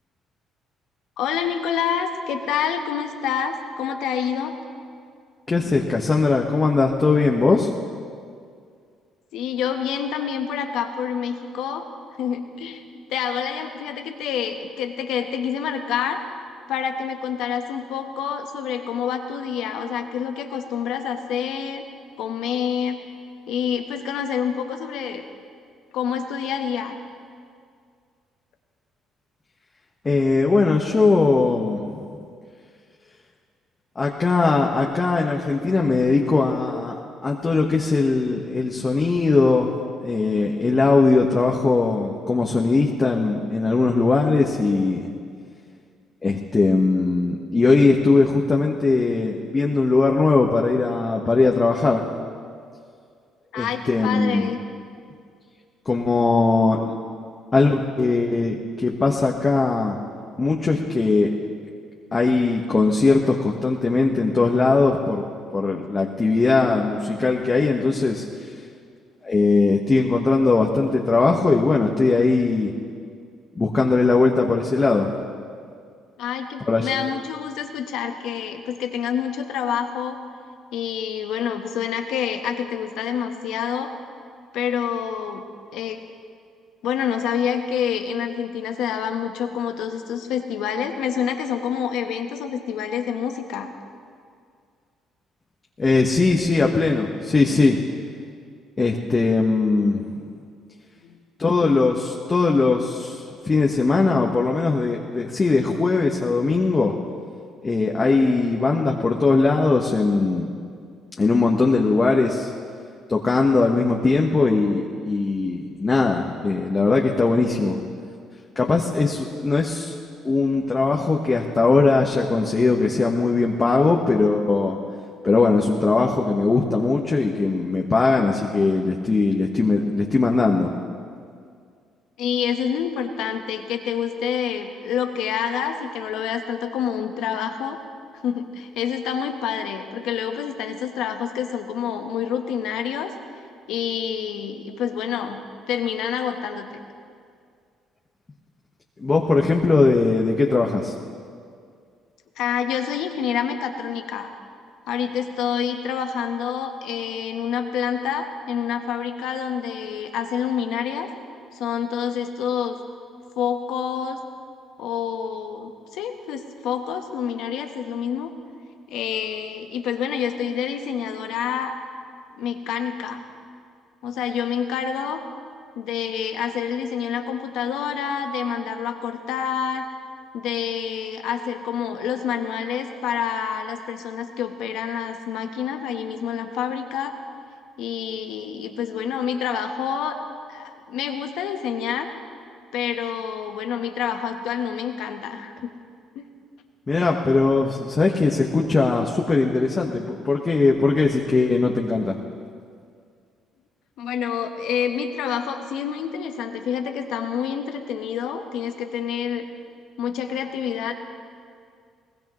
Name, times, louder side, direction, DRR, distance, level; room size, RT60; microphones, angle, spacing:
voice 1, 1.2-4.6 9.3-11.9 12.2-12.8 13.1-16.2 16.7-21.8 22.2-23.0 23.5-25.2 25.9-27.0 53.5-54.6 76.2-80.2 80.7-83.9 84.5-85.4 85.7-86.0 86.8-93.7 101.0-101.2 132.2-137.8 138.2-143.1 143.7-145.4 145.7-146.8 152.4-154.3 154.9-161.1 161.5-162.8 163.4-164.2 164.8-168.3 168.9-171.7 172.3-173.2 174.0-175.2 175.7-179.9 180.3-187.2 187.8-190.2 190.5-192.1 192.7-195.7 196.1-196.3 204.0-209.5 210.0-210.9, left 8 dB, 75° left, 6 dB, 1.2 m, -27 dB
voice 2, 5.5-7.7 30.0-32.1 33.9-39.7 40.0-45.1 46.2-52.1 53.5-54.5 55.8-56.9 57.5-60.0 60.4-61.3 62.1-65.2 65.5-68.5 69.2-72.7 73.5-75.1 76.7-76.9 95.8-97.8 98.8-100.0 101.4-106.9 107.6-110.5 111.2-112.5 113.1-117.8 118.5-119.9 120.2-124.8 125.2-130.7 149.0-150.9 196.9-202.2, left 3 dB, 30° left, 0 dB, 1.4 m, -20 dB
21.5 x 19.0 x 3.2 m, 2.2 s
supercardioid pair, 65°, 0 cm